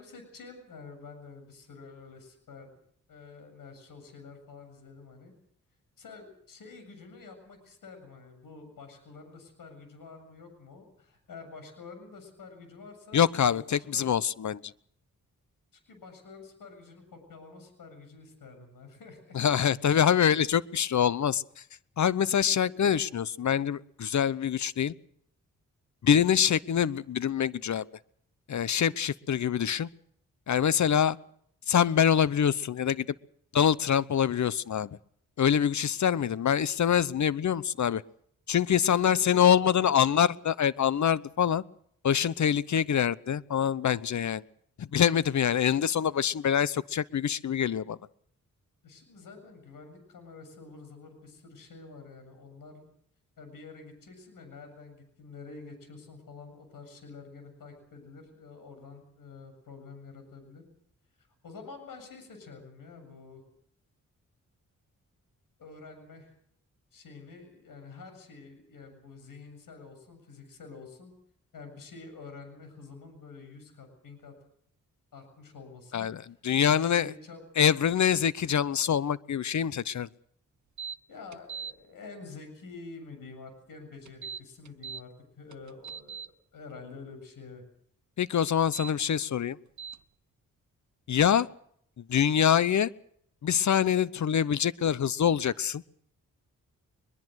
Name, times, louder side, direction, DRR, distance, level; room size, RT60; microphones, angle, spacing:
voice 1, 0.0-2.8 3.1-5.3 6.0-14.1 15.9-19.4 38.8-40.2 48.8-52.9 53.4-60.6 61.4-63.4 65.6-66.3 66.9-71.1 71.5-74.3 75.1-77.4 81.1-86.2 86.5-87.6, left 4 dB, 75° left, 7 dB, 7.5 m, -48 dB
voice 2, 13.1-14.6 19.3-21.4 22.0-24.9 26.0-27.9 28.5-29.9 30.5-31.2 31.7-33.1 33.5-34.9 35.4-38.0 38.5-41.6 42.0-44.4 44.8-48.0 75.9-77.1 77.6-80.1 88.2-89.6 91.1-91.5 92.1-92.9 93.4-95.8, left 8 dB, 55° left, 19 dB, 0.9 m, -25 dB
sound 1, 80.8-81.0 81.3-81.7 84.0-85.0 85.5-86.3 88.6-88.9 89.8-90.0, right 7 dB, 55° right, 1.1 m, -39 dB
22.5 x 22.0 x 6.4 m, 0.67 s
cardioid pair, 55°, 33 cm